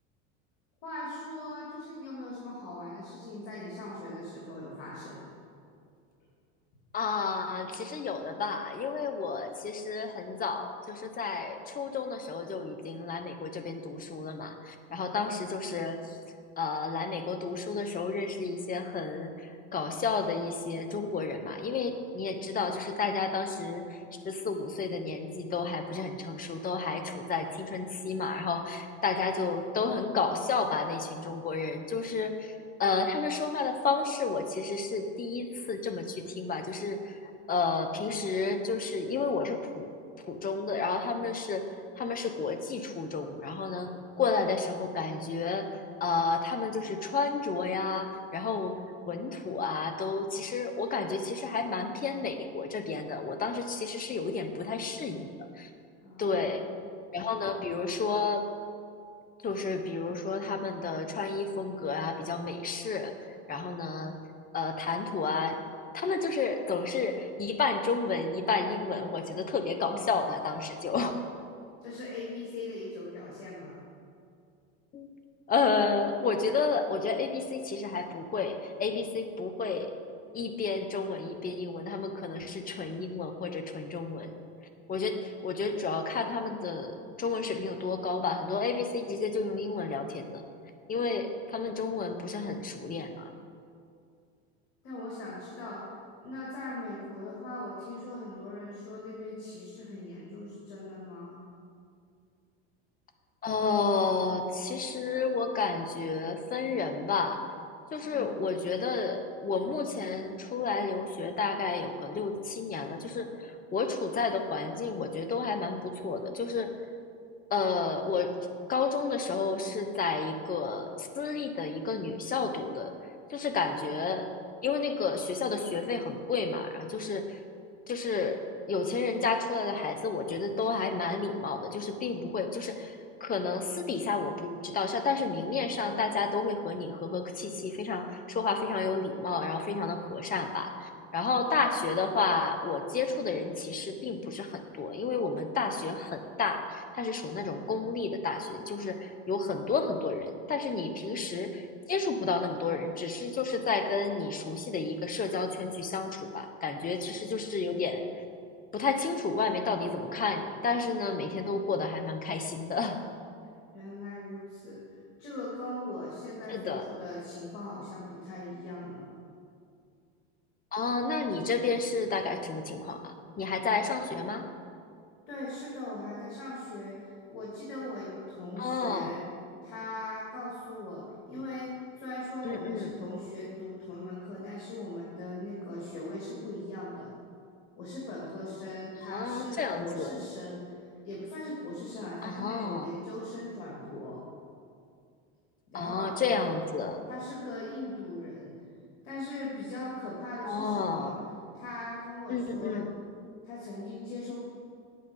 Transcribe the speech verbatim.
话说，就是你有没有什么好玩的事情在你上学的时候有发生？啊，其实有的吧，因为我其实很早就是在初中的时候就已经来美国这边读书了嘛，然后当时就是，呃，来美国读书的时候认识一些很搞笑的一些中国人嘛，因为你也知道，就是大家当时十四五岁的年纪都还不是很成熟，都还处在青春期嘛，然后大家就都很搞笑吧，那群中国人就是。呃，他们说话的方式，我其实是第一次这么去听吧，就是，呃，平时就是因为我是普普中的，然后他们是他们是国际初中，然后呢过来的时候感觉，呃，他们就是穿着呀，然后文土啊，都其实我感觉其实还蛮偏美国这边的，我当时其实是有一点不太适应的，对，然后呢，比如说，就是比如说他们的穿衣风格啊比较美式，然后呢，呃，谈吐啊，他们就是总是一半中文一半英文，我觉得特别搞笑吧，当时就。这是 A B C 的一种表现吗？呃，我觉得，我觉得 A B C 其实还不会，A B C 不会一边中文一边英文，他们可能是纯英文或者纯中文。我觉得，我觉得主要看他们的中文水平有多高吧。很多 A B C 直接就用英文聊天的，因为他们中文不是很熟练嘛。但我想知道，那在美国的话，我听说很多人说那边歧视很严重，是真的吗？哦，其实我感觉分人吧，就是我觉得我目前出来留学大概有个六七年了，就是我处在的环境，我觉得都还蛮不错的。就是呃，我高中的时候是在一个私立的一个女校读的，就是感觉因为那个学校的学费很贵嘛，然后就是就是有钱人家出来的孩子，我觉得都还蛮礼貌的，就是并不会就是可能私底下我不知道是，但是明面上大家都会和你和和气气，非常说话非常有礼貌，然后非常的和善吧。然后大学的话，我接触的人其实并不是很多，因为我们大学很大，它是属于那种公立的大学，就是有很多很多人，但是你平时接触不到那么多人，只是就是在跟你熟悉的一个社交圈去相处吧，感觉其实就是有点不太清楚外面到底怎么看你，但是呢，每天都过得还蛮开心的。原来如此，这个跟我现在是的，所处的情况好像不太一样呢。哦，那你这边是大概什么情况啊？你还在上学吗？对，是的，我还在上学。我记得我有个同学，哦，他告诉我，因为虽然说嗯我们是同嗯，学读同一门课，但是我们的那个学位是不一样的。我是本科生，他啊，这样是博士子，生，也不算是博士生啊，他是那种研哦，究生转博。然哦，这后样子，他是个印度人，但是比较可怕的是什么？哦，他跟我嗯说，嗯他曾经接收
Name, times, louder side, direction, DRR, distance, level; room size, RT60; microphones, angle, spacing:
voice 1, 0.8-5.3 22.3-22.6 54.2-54.5 56.0-57.0 69.9-70.1 71.8-73.8 94.8-95.8 96.2-101.4 108.0-108.4 151.0-151.3 163.7-164.8 165.2-169.1 175.3-179.2 179.6-181.7 182.0-187.1 187.8-190.7 191.0-194.2 195.7-196.1 197.1-198.5 199.0-201.1 201.5-202.8 203.4-204.4, left 2 dB, 65° left, -5 dB, 2.7 m, -40 dB
voice 2, 6.9-16.2 16.6-24.0 24.2-32.5 32.8-39.9 40.3-43.9 44.2-45.7 46.0-48.8 49.1-55.3 55.6-55.7 56.2-56.6 57.1-58.5 59.4-63.1 63.5-64.1 64.5-65.6 65.9-71.2 74.9-75.1 75.5-79.9 80.3-84.3 84.9-90.4 90.9-93.3 103.4-107.4 107.9-116.7 117.5-118.3 118.7-122.9 123.3-124.3 124.6-127.4 127.9-128.4 128.7-158.0 158.7-163.0 166.5-166.8 170.7-174.5 178.6-179.1 182.4-182.9 189.0-190.2 192.2-192.9 195.7-197.0 200.4-201.3 202.3-202.9, left 4 dB, 25° left, 7 dB, 1.0 m, -31 dB
8.9 x 8.6 x 5.5 m, 2.3 s
supercardioid pair, 105°, 33 cm